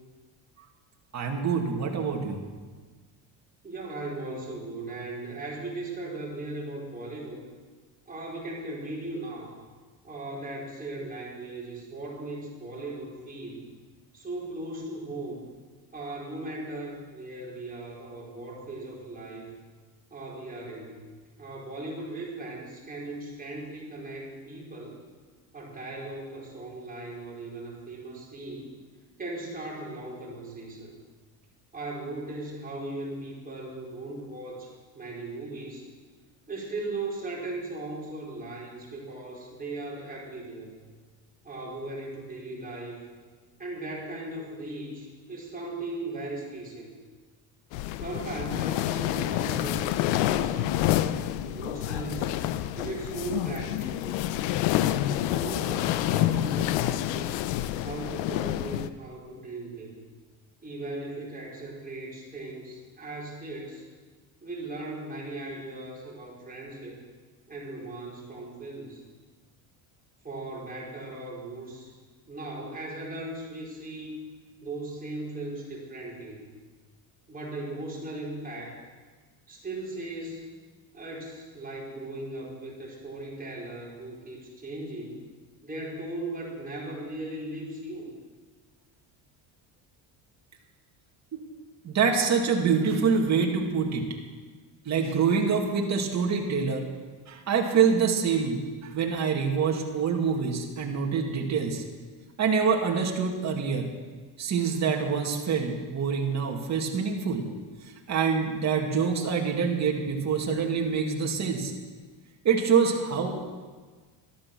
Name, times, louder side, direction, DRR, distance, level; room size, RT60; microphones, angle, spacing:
voice 1, 1.1-2.4 91.3-91.4 91.8-94.2 94.9-96.9 97.3-101.8 102.4-103.9 104.4-107.5 107.8-111.7 112.4-113.5, right 6 dB, 40° right, 1 dB, 2.1 m, -26 dB
voice 2, 3.6-7.4 8.0-9.6 10.0-13.7 14.1-15.4 15.9-19.5 20.1-21.0 21.4-25.0 25.5-28.7 29.2-30.9 31.7-35.9 36.5-40.8 41.4-43.1 43.6-46.9 47.9-50.8 51.4-52.4 52.7-54.2 55.1-57.3 57.8-59.9 60.6-63.8 64.4-67.0 67.5-69.0 70.2-71.9 72.3-74.2 74.6-76.4 77.3-78.9 79.5-80.5 80.9-85.3 85.6-88.1, right 2 dB, 20° right, -4 dB, 4.8 m, -38 dB
sound 1, 47.7-58.9, left 13 dB, 80° left, 0.7 m, -28 dB
13.0 x 12.5 x 6.1 m, 1.4 s
cardioid pair, 105°, 44 cm